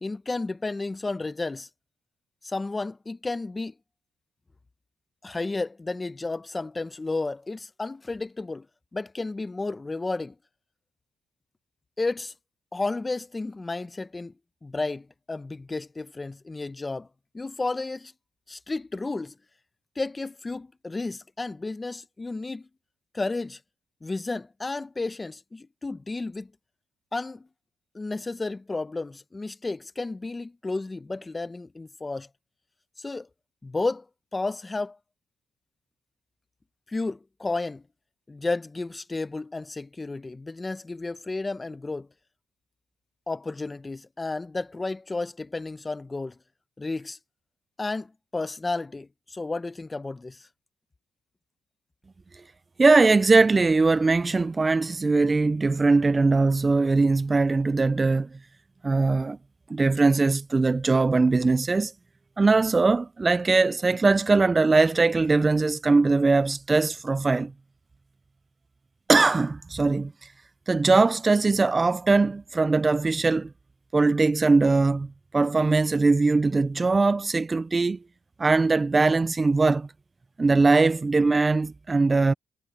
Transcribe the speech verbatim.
income depending on results. Someone it can be higher than a job, sometimes lower. It's unpredictable but can be more rewarding. It's always think mindset in bright a biggest difference in a job. You follow a s- strict rules, take a few risk and business you need courage, vision and patience you- to deal with unnecessary problems. Mistakes can be closely but learning in fast. So both paths have pure coin. Judge gives stable and security. Business give you freedom and growth opportunities and that right choice depending on goals, risks, and personality. So, what do you think about this? Yeah, exactly. Your mentioned points is very different and also very inspired into that uh, uh, differences to the job and businesses, and also like a psychological and a life cycle differences come to the way of stress profile. Sorry, the job stress is often from the official politics and uh, performance review to the job security and that balancing work and the life demands and uh,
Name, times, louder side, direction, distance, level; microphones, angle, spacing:
voice 1, 0.0-1.7 2.4-3.7 5.2-8.7 8.9-10.3 12.0-12.3 12.7-14.3 14.6-17.1 17.3-18.1 18.5-19.3 20.0-22.7 23.1-23.6 24.0-26.5 27.1-27.5 27.9-32.3 33.0-33.3 33.6-34.1 34.3-35.0 36.9-37.8 38.3-42.1 43.3-46.3 46.8-47.2 47.8-50.5, left 3 dB, 20° left, 0.9 m, -32 dB
voice 2, 52.8-58.3 58.8-59.4 59.7-61.9 62.4-67.5 69.1-70.1 70.7-73.5 73.9-75.1 75.3-78.0 78.4-79.9 80.4-82.3, right 3 dB, 25° right, 0.5 m, -21 dB
cardioid pair, 90°, 0 cm